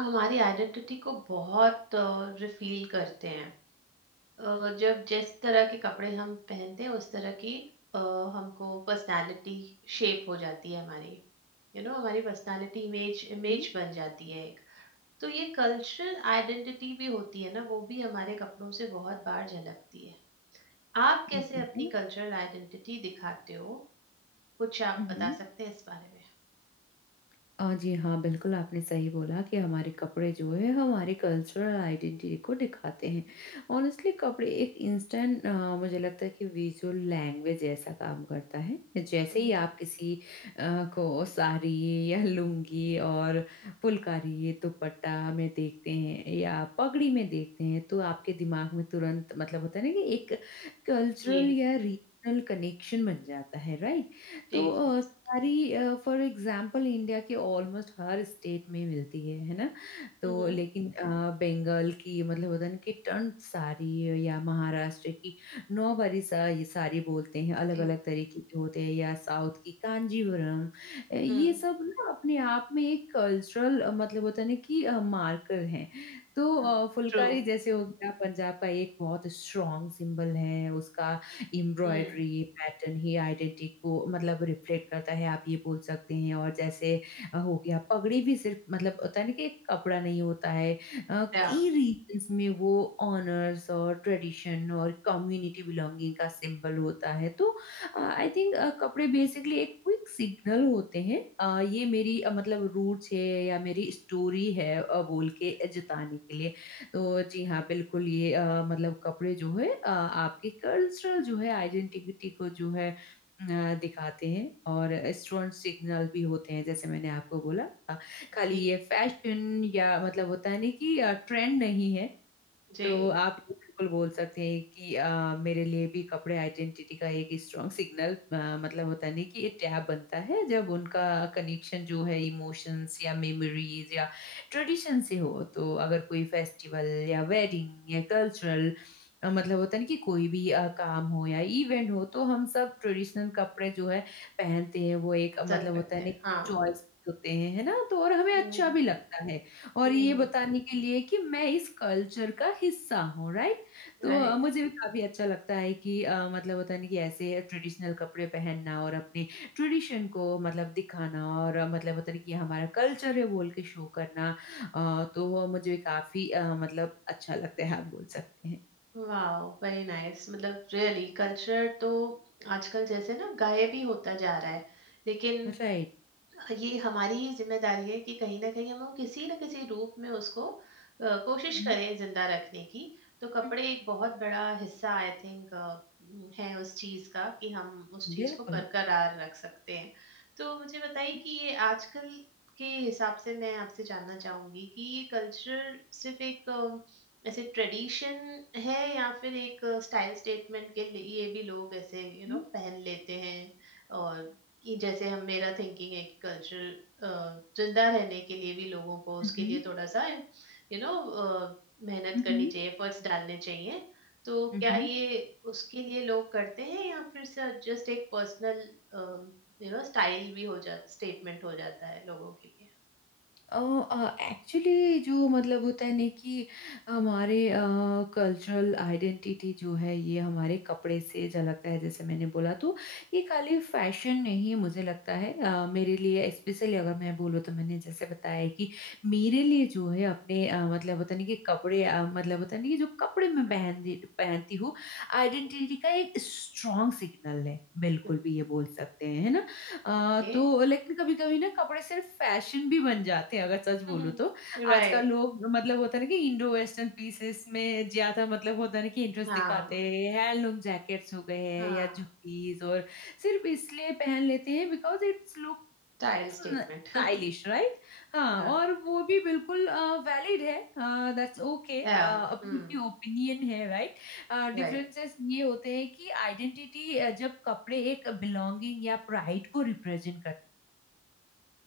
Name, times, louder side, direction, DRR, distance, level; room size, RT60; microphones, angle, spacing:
voice 1, 0.0-3.5 4.4-7.6 7.9-11.2 11.7-14.9 15.2-20.2 20.9-23.8 24.6-25.3 25.6-26.3 39.3-39.6 51.3-51.5 54.5-54.7 60.2-60.6 67.7-67.9 71.3-71.6 77.1-77.4 81.8-82.1 91.3-91.6 118.5-118.6 122.7-123.1 145.5-146.6 148.4-148.6 149.8-150.2 154.0-154.3 168.9-172.1 172.4-175.5 176.3-182.9 183.3-188.2 188.5-189.3 189.7-192.2 192.6-196.8 197.2-204.3 204.6-211.5 211.8-213.8 214.2-219.3 219.6-222.3 250.2-250.4 253.9-254.2 254.6-255.0 259.2-259.8 261.6-261.9 266.0-267.2 268.3-268.6 271.8-272.7 274.5-274.8, right 3 dB, 75° right, 4 dB, 1.7 m, -33 dB
voice 2, 25.0-25.4 27.6-52.0 52.2-68.3 68.5-69.5 69.8-122.1 122.8-123.3 123.8-146.1 146.5-146.7 147.1-166.9 167.2-168.6 175.6-175.9 181.6-181.7 188.1-188.6 202.3-202.4 209.2-209.6 212.1-212.5 214.5-214.9 223.5-265.6 266.4-266.6 266.9-280.3, left 4 dB, 55° left, 9 dB, 0.4 m, -31 dB
6.6 x 6.2 x 3.6 m, 0.39 s
head